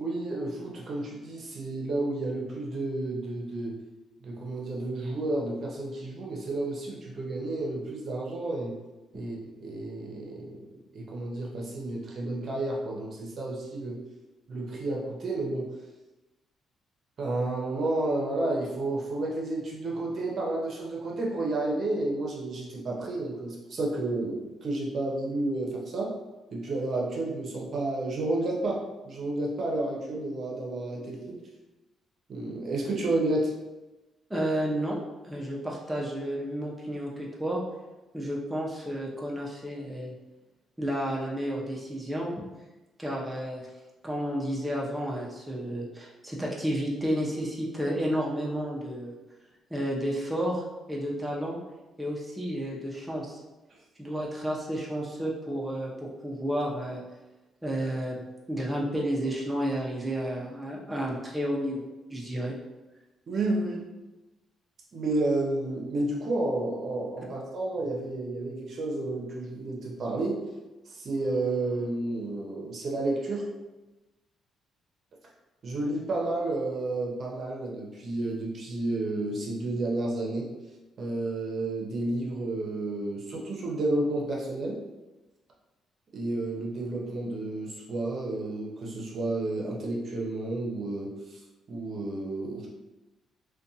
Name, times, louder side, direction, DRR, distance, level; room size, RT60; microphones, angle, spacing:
voice 1, 0.0-3.8 4.2-8.8 9.1-14.0 14.5-15.7 17.2-26.1 26.5-31.4 32.3-33.5 63.3-63.9 64.9-70.4 70.9-73.4 75.6-80.5 81.0-84.8 86.1-91.4 91.7-92.7, right 2 dB, 50° right, -2 dB, 0.6 m, -31 dB
voice 2, 34.3-35.0 35.2-37.6 38.1-40.2 40.8-42.5 43.0-43.7 44.0-49.2 49.7-51.6 52.0-53.4 54.0-57.0 57.6-58.2 58.5-62.5, equal, 10° right, -4 dB, 0.5 m, -31 dB
2.5 x 2.2 x 2.7 m, 1.1 s
cardioid pair, 90°, 0 cm